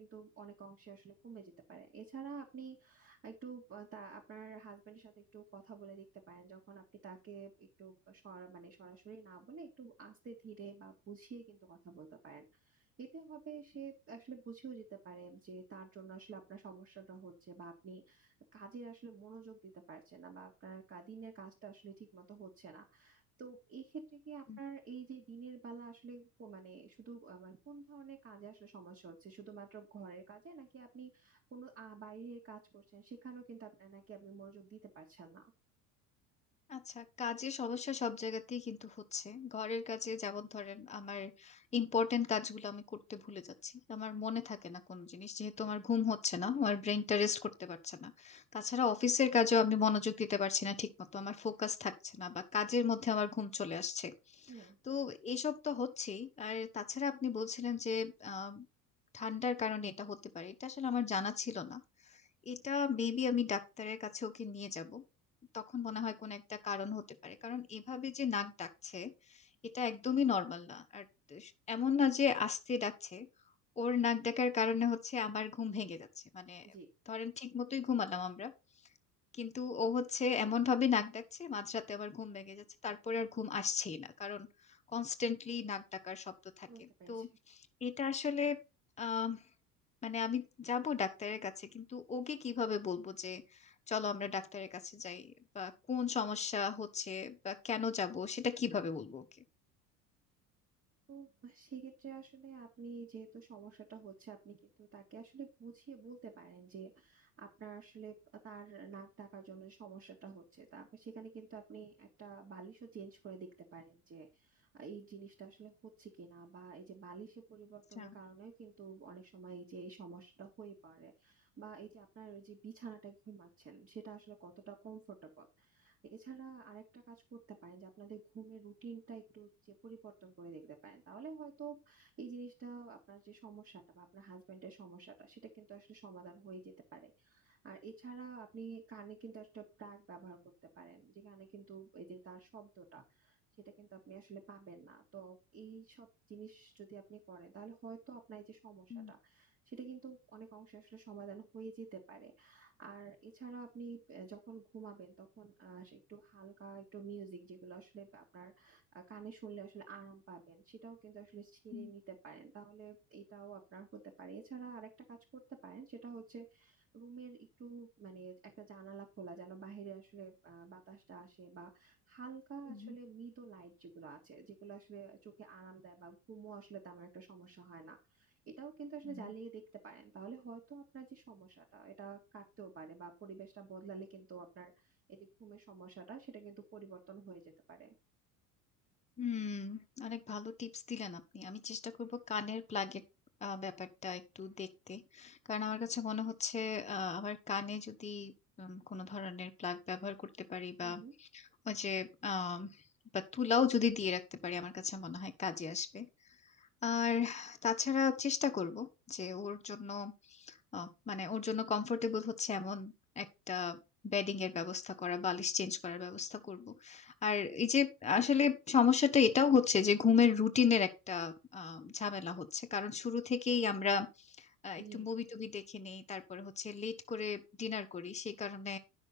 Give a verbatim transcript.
কিন্তু অনেক অংশে আসলে কমে যেতে পারে। এছাড়া আপনি একটু আ তা আপনার হাসব্যান্ডের সাথে একটু কথা বলে দেখতে পারেন। যখন আপনি তাকে একটু স মানে সরাসরি না বলে একটু আস্তে ধীরে বা বুঝিয়ে কিন্তু কথা বলতে পারেন। এতে হবে সে আসলে বুঝেও যেতে পারে যে তার জন্য আসলে আপনার সমস্যাটা হচ্ছে বা আপনি কাজে আসলে মনোযোগ দিতে পারছেন না বা আপনার কা দিনের কাজটা আসলে ঠিকমতো হচ্ছে না। তো এক্ষেত্রে কি হুম। আপনার এই যে দিনের বেলা আসলে কো মানে শুধু আ মানে কোন ধরনের কাজে আসলে সমস্যা হচ্ছে? শুধুমাত্র ঘরের কাজে নাকি আপনি কোনো আ বাইরের কাজ করছেন সেখানেও কিন্তু আপনার নাকি আপনি মনোযোগ দিতে পারছেন না? আচ্ছা, কাজের সমস্যা সব জায়গাতেই কিন্তু হচ্ছে। ঘরের কাজে যেমন ধরেন আমার ইম্পোর্টেন্ট কাজগুলো আমি করতে ভুলে যাচ্ছি। আমার মনে থাকে না কোন জিনিস। যেহেতু আমার ঘুম হচ্ছে না, আমার ব্রেইনটা রেস্ট করতে পারছে না। তাছাড়া অফিসের কাজেও আমি মনোযোগ দিতে পারছি না ঠিকমতো। আমার ফোকাস থাকছে না বা কাজের মধ্যে আমার ঘুম চলে আসছে। হুম, তো এসব তো হচ্ছেই। আর তাছাড়া আপনি বলছিলেন যে আ ঠান্ডার কারণে এটা হতে পারে। এটা আসলে আমার জানা ছিল না। এটা মেবি আমি ডাক্তারের কাছে ওকে নিয়ে যাব। তখন মনে হয় কোনো একটা কারণ হতে পারে। কারণ এভাবে যে নাক ডাকছে, এটা একদমই নরমাল না। আর তেস এমন না যে আস্তে ডাকছে। ওর নাক ডাকার কারণে হচ্ছে আমার ঘুম ভেঙে যাচ্ছে। মানে জি। ধরেন ঠিক মতোই ঘুমালাম আমরা। কিন্তু ও হচ্ছে এমনভাবে নাক ডাকছে মাঝরাতে আমার ঘুম ভেঙে যাচ্ছে। তারপরে আর ঘুম আসছেই না। কারণ কনস্ট্যান্টলি নাক ডাকার শব্দ থাকে। বুঝতে তো পেরেছি। এটা আসলে আ মানে আমি যাবো ডাক্তারের কাছে। কিন্তু ওকে কিভাবে বলব যে, "চলো আমরা ডাক্তারের কাছে যাই" বা কোন সমস্যা হচ্ছে বা কেন যাবো সেটা কিভাবে বলবো ওকে? তো সেক্ষেত্রে আসলে আপনি যেহেতু সমস্যাটা হচ্ছে আপনি কিন্তু তাকে আসলে বুঝিয়ে বলতে পারেন যে আপনার আসলে তার নাক ডাকার জন্য সমস্যাটা হচ্ছে। তারপর সেখানে কিন্তু আপনি একটা বালিশও চেঞ্জ করে দেখতে পারেন যে আ এই জিনিসটা আসলে হচ্ছে কিনা বা এই যে বালিশের আচ্ছা। পরিবর্তনের কারণেও কিন্তু অনেক সময় এই যে এই সমস্যাটা হয়ে পড়ে। বা এই যে আপনার ওই যে বিছানাটায় ঘুমাচ্ছেন সেটা আসলে কতটা কমফোর্টেবল। এছাড়া আরেকটা কাজ করতে পারেন যে আপনাদের ঘুমের রুটিনটা একটু যে পরিবর্তন করে দেখতে পারেন। তাহলে হয়তো এই জিনিসটা আপনার যে সমস্যাটা বা আপনার হাসব্যান্ডের সমস্যাটা সেটা কিন্তু আসলে সমাধান হয়ে যেতে পারে। আর এছাড়া আপনি কানে কিন্তু একটা প্লাগ ব্যবহার করতে পারেন। যেখানে কিন্তু এই যে তার শব্দটা সেটা কিন্তু আপনি আসলে পাবেন না। তো এইসব জিনিস যদি আপনি করেন তাহলে হয়তো আপনার এই যে হুম, সমস্যাটা সেটা কিন্তু অনেক অংশে আসলে সমাধান হয়ে যেতে পারে। আর এছাড়াও আপনি অ্যা যখন ঘুমাবেন তখন আ একটু হালকা একটু মিউজিক যেগুলো আসলে আপনার আ কানে শুনলে আসলে আরাম পাবেন, সেটাও কিন্তু আসলে ছেড়ে হুম, নিতে পারেন। তাহলে এটাও আপনার হতে পারে। এছাড়া আরেকটা কাজ করতে পারেন সেটা হচ্ছে রুমের একটু মানে একটা জানালা খোলা যেন বাহিরে আসলে আ বাতাসটা আসে বা হালকা হুম, আসলে মৃদু লাইট যেগুলো আছে, যেগুলো আসলে চোখে আরাম দেয় বা ঘুমও আসলে তেমন একটা সমস্যা হয় না। এটাও কিন্তু আসলে হুম। জ্বালিয়ে দেখতে পারেন। তাহলে হয়তো আপনার যে সমস্যাটা এটা কাটতেও পারে বা পরিবেশটা বদলালে কিন্তু আপনার এই যে ঘুমের সমস্যাটা সেটা কিন্তু পরিবর্তন হয়ে যেতে পারে। হুম, অনেক ভালো টিপস দিলেন আপনি। আমি চেষ্টা করব কানের প্লাগের আ ব্যাপারটা একটু দেখতে। কারণ আমার কাছে মনে হচ্ছে আ আমার কানে যদি উম কোন ধরনের প্লাগ ব্যবহার করতে পারি বা হুম, হুম। ওই যে আম বা তুলাও যদি দিয়ে রাখতে পারি আমার কাছে মনে হয় কাজে আসবে। আর তাছাড়া চেষ্টা করব যে ওর জন্য আ মানে ওর জন্য কমফোর্টেবল হচ্ছে এমন একটা বেডিং এর ব্যবস্থা করা, বালিশ চেঞ্জ করার ব্যবস্থা করব। আর এই যে আসলে সমস্যাটা এটাও হচ্ছে যে ঘুমের রুটিনের একটা আ ঝামেলা হচ্ছে। কারণ শুরু থেকেই আমরা আ জি। একটু মুভি-টুভি দেখে নেই। তারপরে হচ্ছে লেট করে ডিনার করি। সেই কারণে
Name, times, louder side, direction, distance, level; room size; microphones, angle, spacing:
voice 1, 0.0-35.5 54.5-54.8 76.6-76.9 86.7-87.3 101.1-143.4 143.7-188.0 200.8-201.1 224.8-225.1, right 5 dB, 30° right, 1.7 m, -50 dB
voice 2, 36.7-54.1 54.9-58.7 59.1-61.8 62.5-65.0 65.5-69.1 69.6-73.3 73.8-76.1 76.3-76.6 77.1-78.5 79.4-84.5 84.9-86.7 87.1-87.3 87.8-88.6 89.0-89.4 90.0-93.4 93.9-99.2 118.0-118.1 148.9-149.1 161.7-161.9 172.7-172.9 179.1-179.3 189.2-193.0 193.4-198.3 198.6-200.2 200.5-201.0 201.7-202.7 203.1-206.1 206.8-213.8 214.0-224.1 224.4-228.8, left 6 dB, 15° left, 0.9 m, -35 dB
10.5 x 6.1 x 4.2 m
figure-of-eight pair, 65°, 46 cm